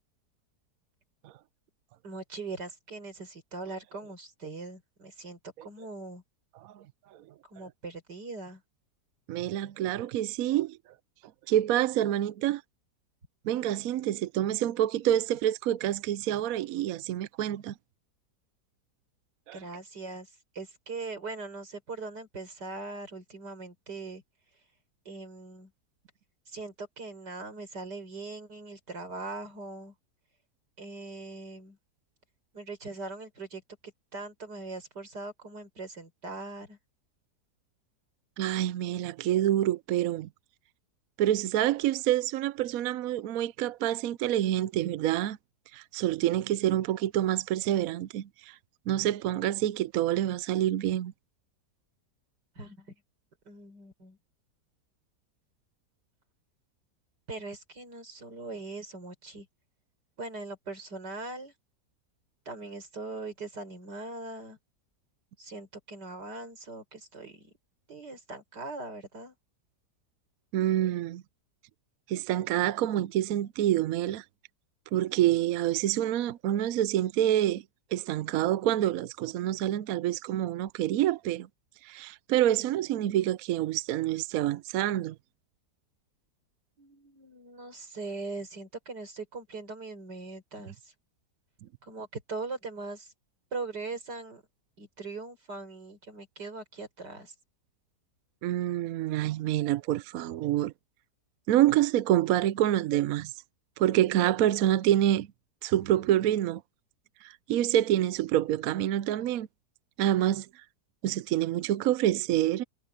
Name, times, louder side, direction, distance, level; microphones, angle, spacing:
voice 1, 2.0-6.2 7.4-8.6 19.5-24.2 25.1-25.7 26.5-29.9 30.8-31.8 32.5-36.8 52.6-53.0 53.5-54.2 57.3-59.5 60.2-61.5 62.5-64.6 65.4-67.5 67.9-69.3 86.8-90.9 91.8-93.1 93.5-94.4 94.8-97.3, right 3 dB, 85° right, 5.7 m, -41 dB
voice 2, 9.3-10.8 11.5-12.6 13.4-17.7 19.5-19.6 38.4-40.3 41.2-45.4 45.7-48.5 48.9-51.1 70.5-71.2 72.1-74.2 74.9-77.6 77.9-81.5 81.8-85.1 98.4-100.7 101.5-103.3 103.8-105.3 105.6-106.6 107.2-109.5 110.0-110.5 111.0-112.6, right 12 dB, 70° right, 0.9 m, -27 dB
omnidirectional pair, 1.8 m